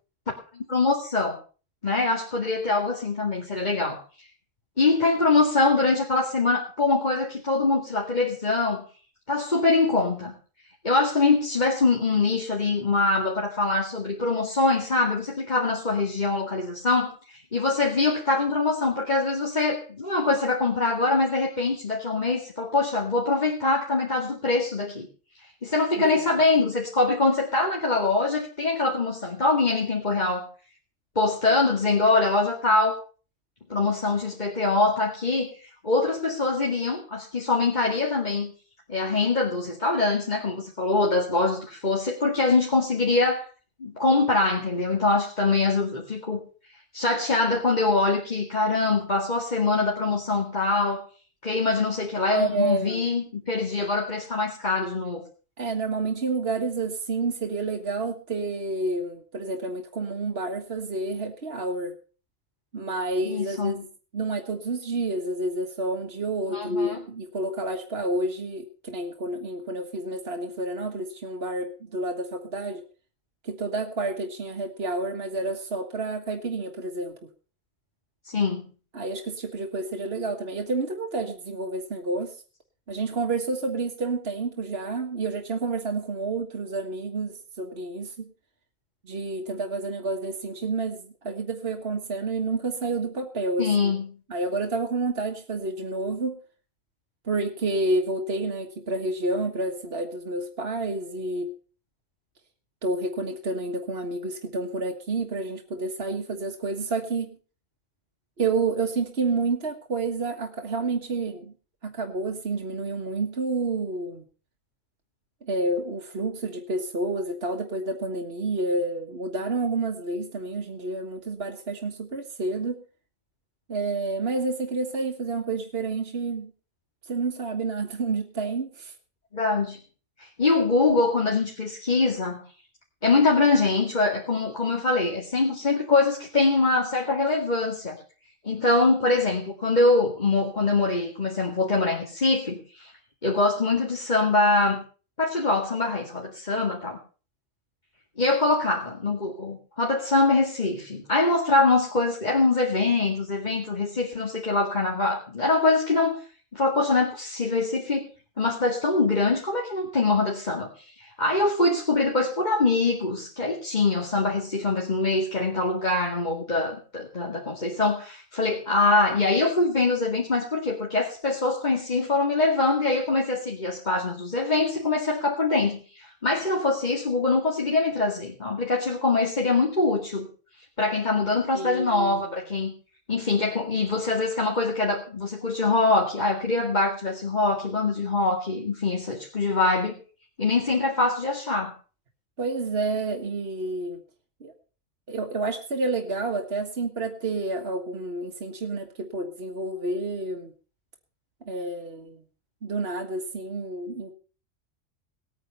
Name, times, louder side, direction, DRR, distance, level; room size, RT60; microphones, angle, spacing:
voice 1, 0.5-1.4 1.8-4.0 4.8-8.8 9.3-10.3 10.8-25.1 25.4-30.5 31.2-33.0 33.7-38.5 38.9-43.5 43.8-46.4 46.9-51.0 51.4-55.2 63.2-63.8 66.5-67.0 78.3-78.6 93.6-94.1 129.3-129.8 130.2-132.4 133.0-138.0 138.4-142.9 143.2-144.8 145.2-147.0 148.2-156.2 156.5-158.1 158.4-180.3 180.8-182.7 183.1-190.0 190.4-191.7, left 3 dB, 35° left, -1 dB, 2.3 m, -23 dB
voice 2, 26.0-26.4 52.3-53.0 55.6-62.0 62.7-63.8 64.1-72.8 73.4-77.1 78.9-82.4 82.9-88.3 89.0-93.9 94.3-96.4 97.2-101.5 102.8-107.3 108.4-111.5 111.8-114.2 115.4-122.8 123.7-126.5 127.1-128.9 181.5-182.2 192.4-194.0 194.4-194.5 195.1-200.5 201.4-202.2 202.6-204.1, right 3 dB, 50° right, 3 dB, 1.7 m, -29 dB
19.0 x 9.2 x 5.6 m, 0.38 s
omnidirectional pair, 1.3 m